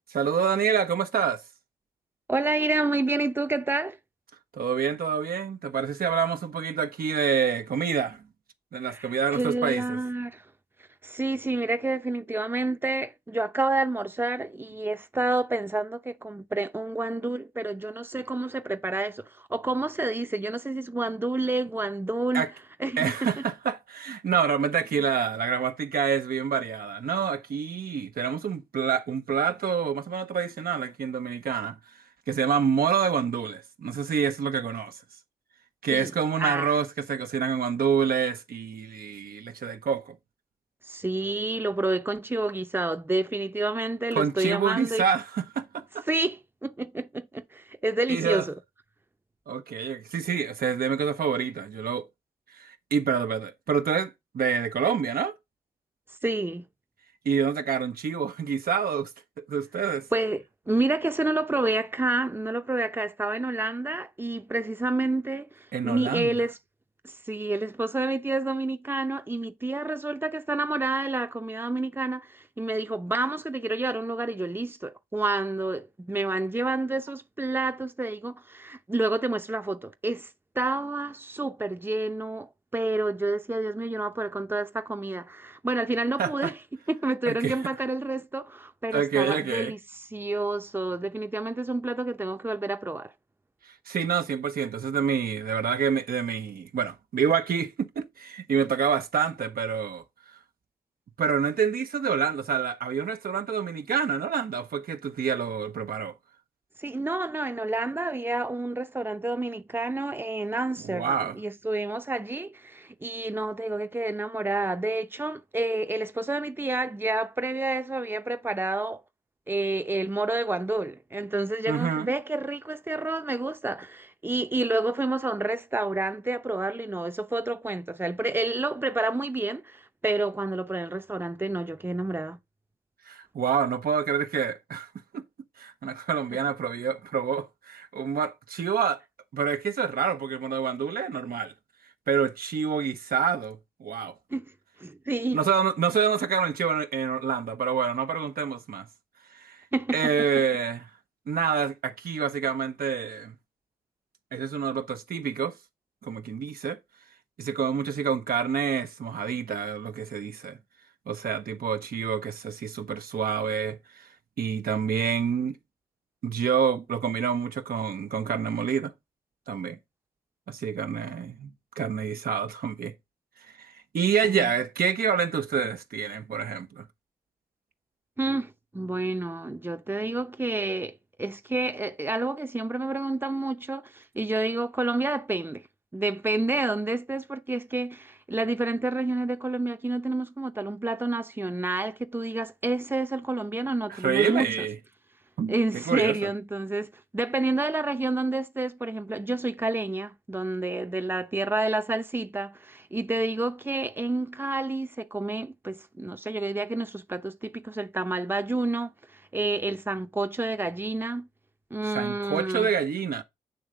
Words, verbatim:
Saludos Daniela, ¿cómo estás? Hola Ira, muy bien, ¿y tú qué tal? ¿Todo bien, todo bien? ¿Te parece si hablamos un poquito aquí de comida, de las comidas de nuestros países? Claro. Sí, sí, mira que definitivamente yo acabo de almorzar y he estado pensando que compré un guandul, pero yo no sé cómo se prepara eso o cómo se dice. Yo no sé si es guandule, guandul. Aquí- No, realmente aquí la, la gramática es bien variada. No, aquí tenemos un, pla- un plato más o menos tradicional aquí en Dominicana que se llama moro de guandules. No sé si eso es lo que conoces. Que es Sí, como un ah, arroz que se cocina con guandules y, y leche de coco. sí, lo probé con chivo guisado. Definitivamente lo Con estoy chivo amando y guisado. sí, es Y yo, delicioso. ok, ok. Sí, sí, o sea, es de mi cosa favorita. Yo lo... Y, pero, pero, pero tú eres de, de Colombia, ¿no? Sí. ¿Y de dónde sacaron chivo guisado de usted- de ustedes? Pues mira que eso no lo probé acá, no lo probé acá, estaba en Holanda y precisamente En mi, él Holanda. es, sí, el esposo de mi tía es dominicano y mi tía resulta que está enamorada de la comida dominicana y me dijo, vamos que te quiero llevar a un lugar y yo listo. Cuando me van llevando esos platos, te digo, luego te muestro la foto. Estaba súper lleno, pero yo decía, Dios mío, yo no voy a poder con toda esta comida. Bueno, al final no pude, me Ok, tuvieron que empacar el resto pero ok, estaba ok. delicioso. Definitivamente es un plato que tengo que volver a probar. Sí, no, cien por ciento. Eso es de mi, de verdad que mi- de mi, bueno, vivo aquí y me toca bastante, pero, pero no entendí eso de Holanda. O sea, la- había un restaurante dominicano en Holanda, ¿o fue que tu tía lo preparó? Sí, no, no, en Holanda había un restaurante dominicano en Ámsterdam Wow. y estuvimos allí y no, te digo que quedé enamorada. De hecho, eh, el esposo de mi tía ya previo a eso había preparado eh, el moro de guandul. Entonces yo como que, Ujú. ve qué rico este arroz, me gusta. Y, y luego fuimos a un restaurante a probarlo y no, eso fue otro cuento. O sea, él, pre- él lo prepara muy bien, pero cuando lo probé en el restaurante, no, yo quedé enamorada. Wow, no puedo creer que una colombiana probó, probó un mor- chivo, pero es que eso es raro porque el mono de guandule es normal, pero chivo guisado, wow. No Sí. sé dónde, no sé dónde sacaron el chivo en, en Holanda, pero bueno, no preguntemos más. Eh, nada, aquí básicamente ese es uno de los platos típicos, como quien dice, y se come mucho así con carnes mojaditas, lo que se dice. O sea, tipo chivo que es así súper suave. Y también yo lo combino mucho con, con carne molida, también. Así carne, carne guisada también. Y allá, ¿qué equivalente ustedes tienen, por ejemplo? Mm, Bueno, yo te digo que es que eh, algo que siempre me preguntan mucho y yo digo, Colombia depende, depende de dónde estés porque es que las diferentes regiones de Colombia aquí no tenemos como tal un plato nacional que tú digas, ese es el colombiano, no tenemos muchos. Really? En Qué serio, curioso. entonces, dependiendo de la región donde estés, por ejemplo, yo soy caleña, donde de la tierra de la salsita, y te digo que en Cali se come, pues, no sé, yo diría que nuestros platos típicos, el tamal bayuno, eh, el sancocho de gallina, Sancocho mm, de gallina.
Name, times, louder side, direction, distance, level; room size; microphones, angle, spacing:
voice 1, 0.1-1.4 4.5-8.2 8.7-10.0 22.3-22.5 23.0-31.7 32.3-35.0 35.8-40.1 44.1-46.0 48.1-48.4 49.5-52.1 52.6-55.3 57.2-59.1 59.5-60.1 65.7-66.4 86.2-86.5 87.3-87.5 88.9-89.7 93.7-100.0 101.2-106.1 110.8-111.3 121.7-122.1 133.1-135.2 135.6-139.0 139.3-141.5 142.1-144.1 145.3-148.9 149.3-149.6 149.9-150.9 151.3-153.3 154.3-155.5 156.0-156.8 157.4-160.6 161.1-164.1 164.4-165.6 166.2-168.9 169.5-169.8 170.5-171.5 171.8-172.9 173.6-176.8 193.9-194.7 195.4-196.3 211.8-213.2, right 7 dB, 75° right, 0.9 m, -27 dB
voice 2, 2.3-4.0 8.9-10.4 11.0-22.4 22.8-23.1 35.9-36.7 40.9-45.0 46.1-48.5 56.2-56.6 60.1-66.6 67.0-80.3 80.5-86.6 86.9-93.1 106.8-119.0 119.5-132.4 144.3-144.5 144.8-145.4 149.7-150.1 174.3-174.5 178.2-180.9 181.2-185.6 185.9-194.7 195.5-211.3 211.7-212.7, right 2 dB, 15° right, 0.7 m, -29 dB
8.8 x 3.2 x 5.0 m
cardioid pair, 55°, 15 cm